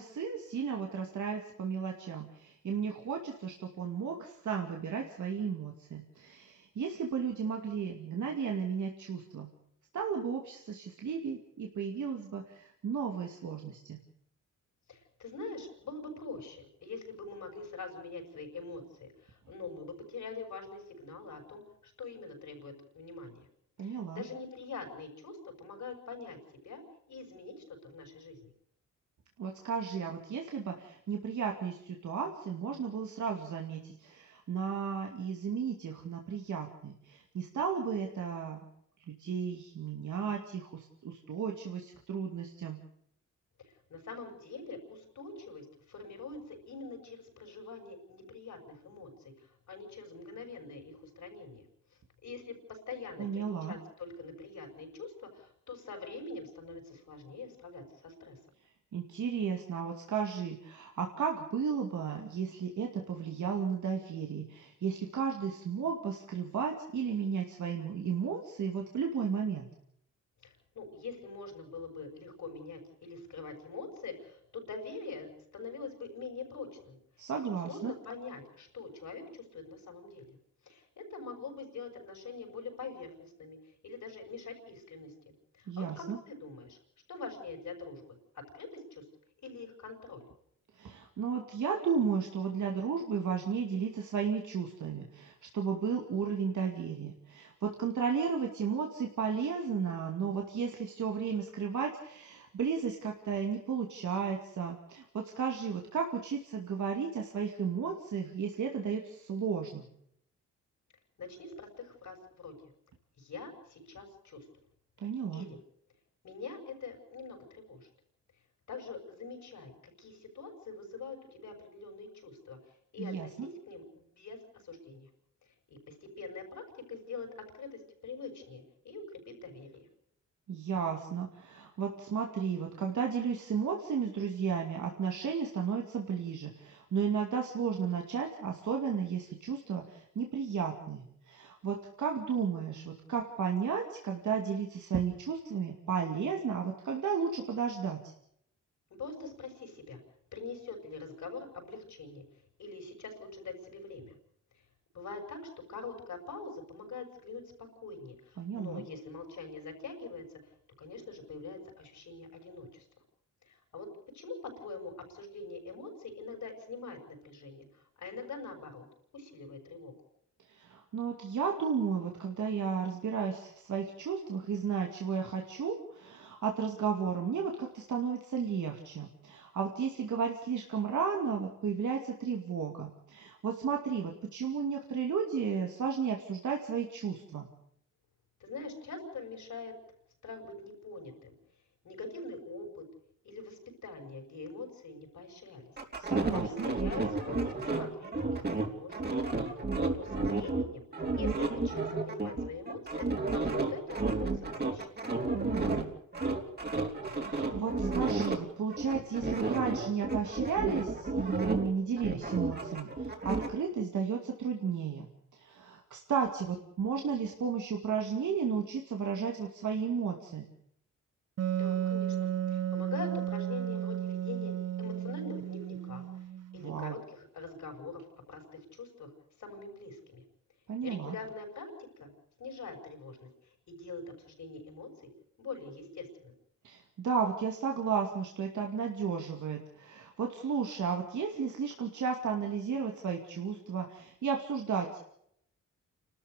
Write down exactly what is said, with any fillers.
сын сильно вот расстраивается по мелочам, и мне хочется, чтобы он мог сам выбирать свои эмоции. Если бы люди могли мгновенно менять чувства, стало бы общество счастливее и появились бы новые сложности. Ты знаешь, было бы проще, если бы мы могли сразу менять свои эмоции, но мы бы потеряли важные сигналы о том, что именно требует внимания. Поняла. Даже неприятные чувства помогают понять себя и изменить что-то в нашей жизни. Вот скажи, а вот если бы неприятные ситуации можно было сразу заметить на и заменить их на приятные, не стало бы это людей менять их ус- устойчивость к трудностям? На самом деле устойчивость формируется именно через проживание неприятных эмоций, а не через мгновенное их устранение. И если постоянно Поняла. переключаться только на приятные чувства, то со временем становится сложнее справляться со стрессом. Интересно, а вот скажи, а как было бы, если это повлияло на доверие? Если каждый смог бы скрывать или менять свои мо- эмоции вот в любой момент? Ну, если можно было бы легко менять или скрывать эмоции, то доверие становилось бы менее прочным. Людям Согласна. сложно понять, что человек чувствует на самом деле. Это могло бы сделать отношения более поверхностными или даже мешать искренности. А вот как Ясно. ты думаешь, что важнее для дружбы? Открытость чувств или их контроль? Но вот я думаю, что вот для дружбы важнее делиться своими чувствами, чтобы был уровень доверия. Вот контролировать эмоции полезно, но вот если все время скрывать, близость как-то не получается. Вот скажи, вот как учиться говорить о своих эмоциях, если это дается сложно? Начни с простых фраз вроде «я сейчас чувствую» Поняла. или «меня это немного тревожит». Также замечай, какие ситуации вызывают у тебя определенные чувства, и Ясно. относись к ним без осуждения. И постепенная практика сделает открытость привычнее и укрепит доверие. Ясно. Вот смотри, вот когда делюсь с эмоциями с друзьями, отношения становятся ближе, но иногда сложно начать, особенно если чувства неприятные. Вот как думаешь, вот как понять, когда делиться своими чувствами полезно, а вот когда лучше подождать? Просто спроси себя, принесет ли разговор облегчение или сейчас лучше дать себе время. Бывает так, что короткая пауза помогает взглянуть спокойнее, но Поняла. если молчание затягивается, то, конечно же, появляется ощущение одиночества. А вот почему, по-твоему, обсуждение эмоций иногда снимает напряжение, а иногда наоборот, усиливает тревогу? Но вот я думаю, вот когда я разбираюсь в своих чувствах и знаю, чего я хочу от разговора, мне вот как-то становится легче. А вот если говорить слишком рано, вот появляется тревога. Вот смотри, вот почему некоторые люди сложнее обсуждать свои чувства. Ты знаешь, часто мешает страх быть непонятым, негативный опыт или воспитание, где эмоции не поощрялись. Люди Согласна. боятся высказывать свои эмоции, но со временем, если учиться признавать свои эмоции, то это становится проще. Вот скажи, вот получается, если вот раньше не поощрялись и мы не делились эмоциями, открытость дается труднее. Кстати, вот можно ли с помощью упражнений научиться выражать вот свои эмоции? Да, конечно. Помогают упражнения вроде ведения эмоционального дневника или Вау, коротких разговоров о простых чувствах с самыми близкими. поняла. Регулярная практика снижает тревожность и делает обсуждение эмоций более естественным. Да, вот я согласна, что это обнадеживает. Вот слушай, а вот если слишком часто анализировать свои чувства и обсуждать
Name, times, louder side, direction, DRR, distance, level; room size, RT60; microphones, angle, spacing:
voice 1, 0.0-9.5 9.9-14.0 23.8-24.2 29.4-38.6 39.1-42.8 53.2-53.7 58.9-69.7 77.2-77.9 85.7-86.2 90.8-109.9 115.0-115.5 123.0-123.5 130.5-148.1 158.4-158.8 170.5-187.5 196.0-196.7 205.3-205.8 207.0-220.5 226.6-227.0 230.7-231.1 236.6-245.0, right 6 dB, 70° right, 2 dB, 2.5 m, -34 dB
voice 2, 14.9-23.4 23.8-26.4 26.6-28.5 43.9-49.1 49.4-51.6 52.2-58.4 70.4-77.0 77.3-77.4 77.7-80.3 80.6-86.8 87.1-89.0 89.4-90.3 111.2-112.5 113.2-114.5 115.3-115.6 116.2-117.9 118.7-125.1 125.7-129.8 148.9-150.0 150.3-152.2 152.6-154.2 154.9-160.4 160.8-162.8 163.4-163.9 164.1-168.8 169.1-169.9 188.4-189.7 190.2-191.3 191.8-192.8 193.2-195.7 196.3-199.1 199.4-199.6 199.8-204.9 221.5-226.1 226.5-229.1 229.4-230.2 230.8-232.1 232.4-235.1 235.4-236.3, left 4 dB, 70° left, 4 dB, 6.7 m, -44 dB
sound 1, 195.8-200.6 200.9-205.8 206.1-208.4 208.7-211.7 212.0-213.5, right 3 dB, 30° right, 3.9 m, -32 dB
Wind instrument woodwind instrument, 221.4-226.8, right 11 dB, 55° right, 0.7 m, -33 dB
30.0 x 13.5 x 6.8 m, 0.70 s
cardioid pair, 75°, 30 cm